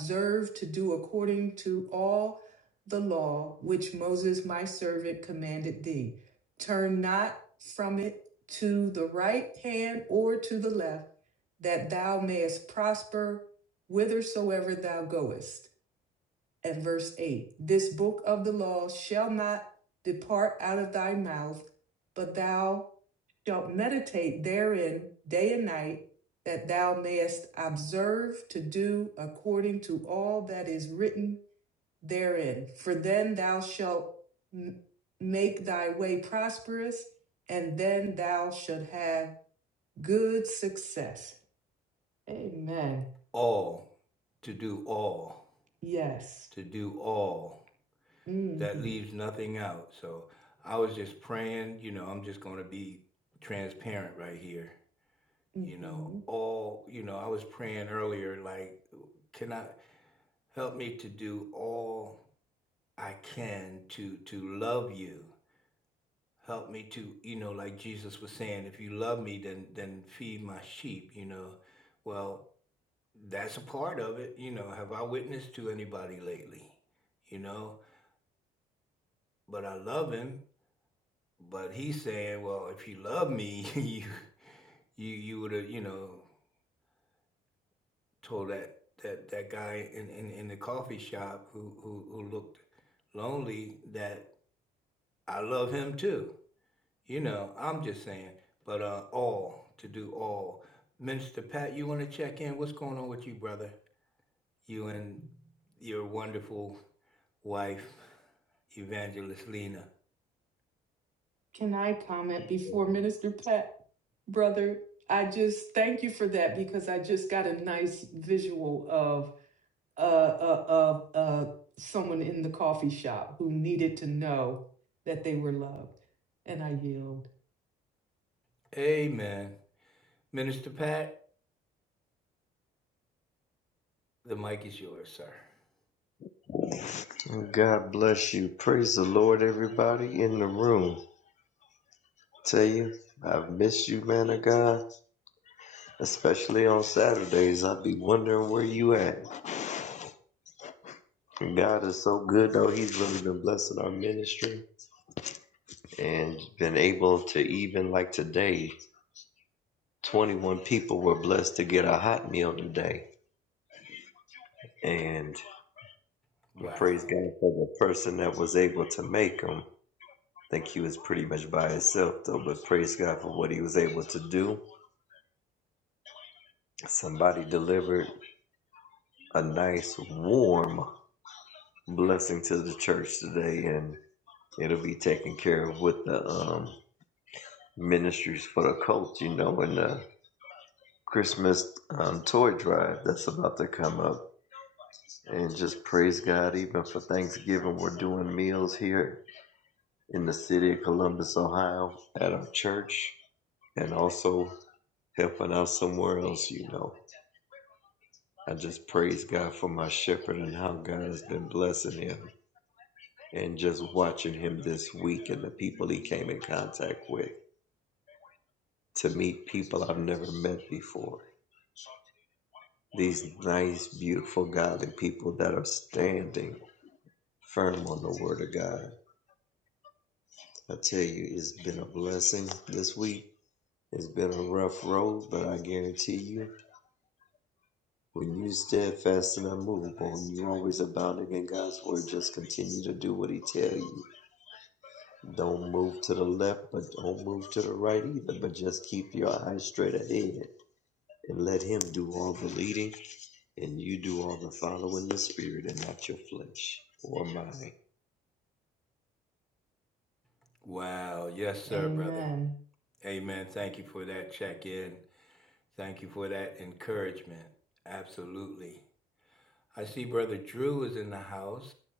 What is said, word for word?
observe to do according to all the law which Moses my servant commanded thee. Turn not from it to the right hand or to the left, that thou mayest prosper whithersoever thou goest. And verse eight, this book of the law shall not depart out of thy mouth, but thou shalt meditate therein day and night, that thou mayest observe to do according to all that is written therein. For then thou shalt m- make thy way prosperous, and then thou shalt have good success. Amen. All, to do all. Yes. To do all. Mm-hmm. That leaves nothing out. So I was just praying, you know, I'm just going to be transparent right here. Mm-hmm. You know, all, you know, I was praying earlier, like, can I help me to do all I can to, to love you? Help me to, you know, like Jesus was saying, if you love me, then, then feed my sheep, you know. Well, that's a part of it. You know, have I witnessed to anybody lately? You know, but I love him. But he's saying, well, if you love me, you you you would have, you know, told that that, that guy in, in, in the coffee shop who, who, who looked lonely that I love him too. You know, I'm just saying, but uh, all, to do all. Minister Pat, you want to check in? What's going on with you, brother? You and your wonderful wife, Evangelist Lena. Can I comment before Minister Pat? Brother, I just thank you for that, because I just got a nice visual of uh, uh, uh, uh, someone in the coffee shop who needed to know that they were loved. And I yield. Amen. Minister Pat, the mic is yours, sir. God bless you. Praise the Lord, everybody in the room. Tell you, I've missed you, man of God. Especially on Saturdays, I'd be wondering where you at. And God is so good, though. He's really been blessing our ministry. And been able to, even like today, twenty-one people were blessed to get a hot meal today. And wow. Praise God for the person that was able to make them. I think he was pretty much by himself, though, but praise God for what he was able to do. Somebody delivered a nice, warm blessing to the church today, and it'll be taken care of with the um, ministries for the cult, you know, and the Christmas um, toy drive that's about to come up. And just praise God, even for Thanksgiving, we're doing meals here in the city of Columbus, Ohio, at our church, and also helping out somewhere else, you know. I just praise God for my shepherd and how God has been blessing him, and just watching him this week and the people he came in contact with, to meet people I've never met before. These nice, beautiful, godly people that are standing firm on the word of God. I tell you, it's been a blessing this week. It's been a rough road, but I guarantee you, when you steadfast and unmovable, you're always abounding in God's word, just continue to do what he tells you. Don't move to the left, but don't move to the right either, but just keep your eyes straight ahead and let him do all the leading, and you do all the following the Spirit and not your flesh or mind. Wow. Yes, sir, Amen. Brother. Amen. Thank you for that check-in. Thank you for that encouragement. Absolutely. I see Brother Drew is in the house.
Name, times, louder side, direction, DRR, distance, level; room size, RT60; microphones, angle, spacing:
voice 1, 0.0-2.4 2.9-6.1 6.6-7.3 7.6-8.1 8.5-11.0 11.6-13.4 13.9-15.6 16.6-19.6 20.0-21.6 22.2-22.8 23.5-26.0 26.5-31.4 32.0-34.1 34.5-34.7 35.2-37.0 37.5-39.3 40.0-41.3 42.3-43.1 45.8-46.5 48.3-48.9 55.5-56.2 111.5-113.7 114.3-114.8 115.1-119.3 120.0-121.5 121.8-124.6 125.1-125.9 126.5-127.2 261.7-262.6, right 5 dB, 50° right, 5 dB, 3.5 m, -31 dB
voice 2, 43.3-43.8 44.4-45.4 46.6-47.6 48.6-53.0 53.4-54.8 55.6-59.1 59.3-60.0 60.5-62.2 63.0-65.3 66.4-72.4 73.1-76.7 77.3-78.0 79.5-80.4 81.4-86.3 88.2-88.7 89.0-92.5 93.1-94.2 95.3-96.3 97.1-98.3 98.7-103.7 104.7-105.4 105.8-106.8 107.4-108.2 108.7-109.9 128.7-129.6 130.3-131.1 134.2-135.6 166.5-167.1 260.6-262.3 263.0-265.5 265.8-267.5 267.9-268.8 269.7-271.7, equal, 5° left, 2 dB, 4.0 m, -38 dB
voice 3, 136.2-141.0 142.4-144.8 145.6-150.1 150.6-151.0 151.3-154.6 155.2-155.4 155.9-158.8 159.2-159.3 160.0-163.0 163.7-165.9 166.6-169.6 170.0-170.1 170.5-174.8 176.1-176.3 176.8-178.3 178.7-178.8 179.2-180.9 181.2-184.0 184.3-186.8 187.3-190.1 190.4-190.7 191.1-194.2 194.5-199.5 200.1-203.1 203.8-204.6 205.1-207.2 207.5-207.6 208.4-212.3 213.0-217.3 218.1-218.2 218.9-221.2 221.8-222.0 222.5-222.6 222.9-226.6 227.5-228.9 230.4-233.2 233.9-236.6 238.1-244.2 244.5-250.5 251.2-253.3 253.6-257.7, left 7 dB, 45° left, 11 dB, 1.4 m, -30 dB
11.5 x 11.0 x 6.1 m, 0.44 s
cardioid pair, 110°, 17 cm